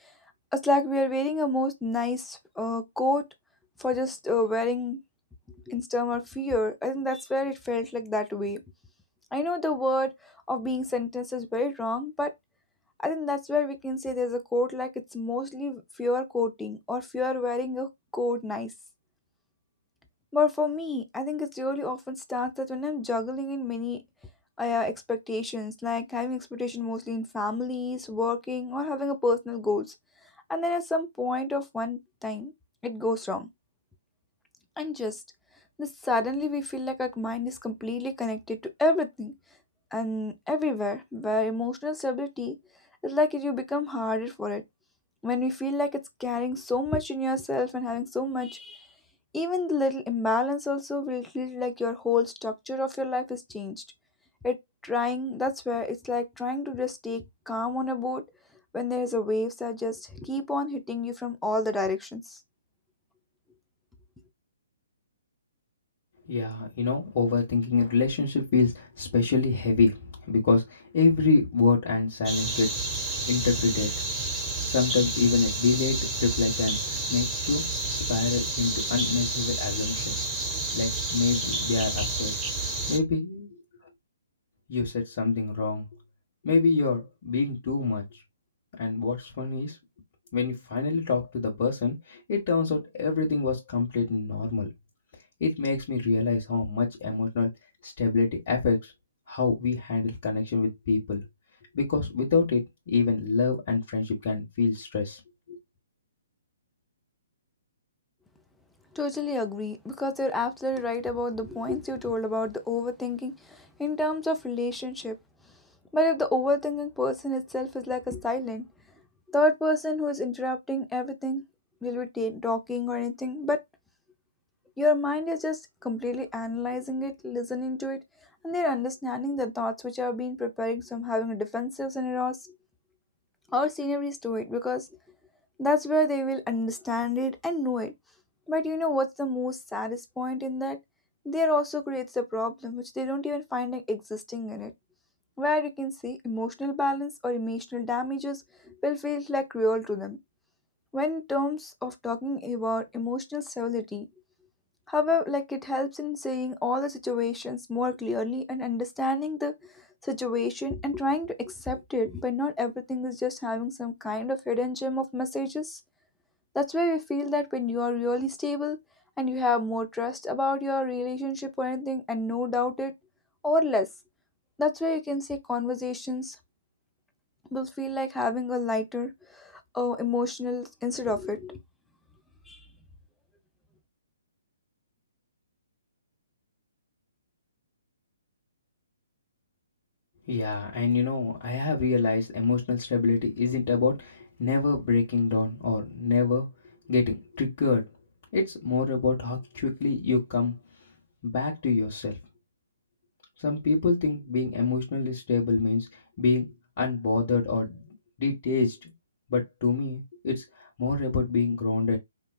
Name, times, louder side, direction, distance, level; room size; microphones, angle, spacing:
voice 1, 0.5-3.2 3.8-5.0 5.7-8.6 9.3-10.1 10.5-12.3 13.0-17.9 18.1-18.7 20.3-24.0 24.6-29.9 30.5-32.5 32.8-33.5 34.8-35.2 35.8-39.3 39.9-42.6 43.0-44.6 45.2-45.9 46.2-48.9 49.3-53.8 54.4-54.6 54.8-58.2 58.7-62.4 108.9-115.2 115.9-118.7 119.3-121.4 121.8-123.6 124.8-128.0 128.4-132.4 133.5-134.9 135.6-137.9 138.5-140.8 141.2-144.7 145.4-148.4 148.8-150.2 150.9-154.1 154.9-159.5 160.0-165.8 166.5-168.8 169.2-172.9 173.4-173.9 174.6-176.4 177.5-181.6 182.5-182.6, left 2 dB, 5° left, 0.7 m, -29 dB
voice 2, 66.3-72.7 73.3-73.9 74.6-80.2 80.7-82.3 82.9-83.6 84.7-85.8 86.4-88.2 88.8-89.8 90.3-94.7 95.4-97.5 97.8-98.9 99.3-101.3 101.7-105.2 105.5-105.6 190.3-196.5 196.9-197.9 198.3-200.6 201.2-202.2 203.4-205.9 206.2-207.8 208.2-208.8 209.3-212.0, left 4 dB, 45° left, 1.5 m, -26 dB
sound 1, 72.3-83.0, right 2 dB, 15° right, 1.3 m, -30 dB
5.1 x 2.3 x 2.4 m
hypercardioid pair, 135°, 0 cm